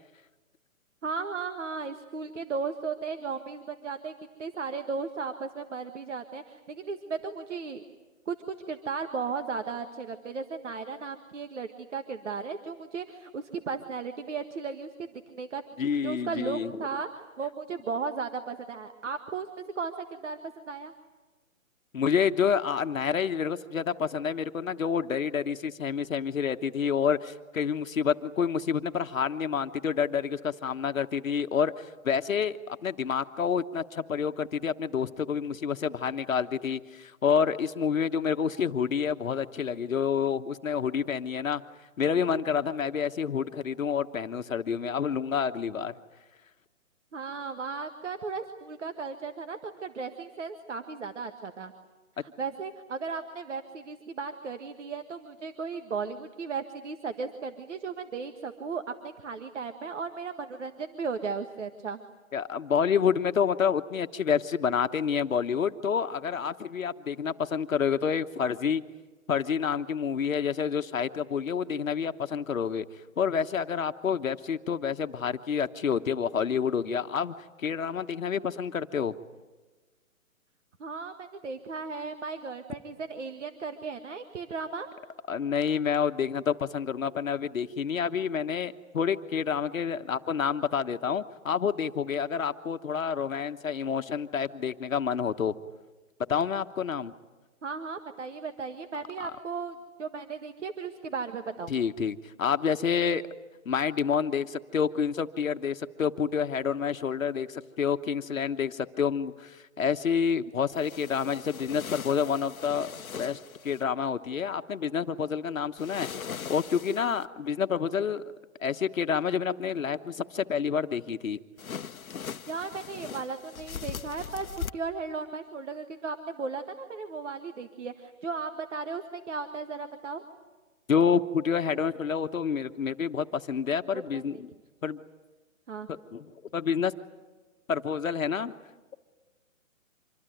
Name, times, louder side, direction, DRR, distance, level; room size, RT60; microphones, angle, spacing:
voice 1, 1.0-4.1 4.4-7.8 8.2-15.6 16.0-20.9 47.1-51.7 52.2-62.0 80.8-84.9 97.6-101.7 122.5-130.2 133.9-134.2 135.7-135.9, right 5 dB, 60° right, 7 dB, 1.7 m, -36 dB
voice 2, 15.8-16.7 21.9-41.6 42.0-46.0 62.3-68.8 69.3-72.9 73.2-79.2 85.3-95.5 96.3-97.1 99.2-99.3 101.7-103.2 103.6-112.9 113.2-116.1 116.5-118.2 118.6-121.4 130.9-134.5 134.8-135.0 136.1-136.9 137.7-138.5, left 7 dB, 70° left, 9 dB, 1.3 m, -28 dB
sound 1, 110.7-113.8 115.8-117.3 121.6-124.7, left 7 dB, 90° left, 1.0 m, -40 dB
26.0 x 23.0 x 9.2 m, 1.2 s
hypercardioid pair, 160°, 41 cm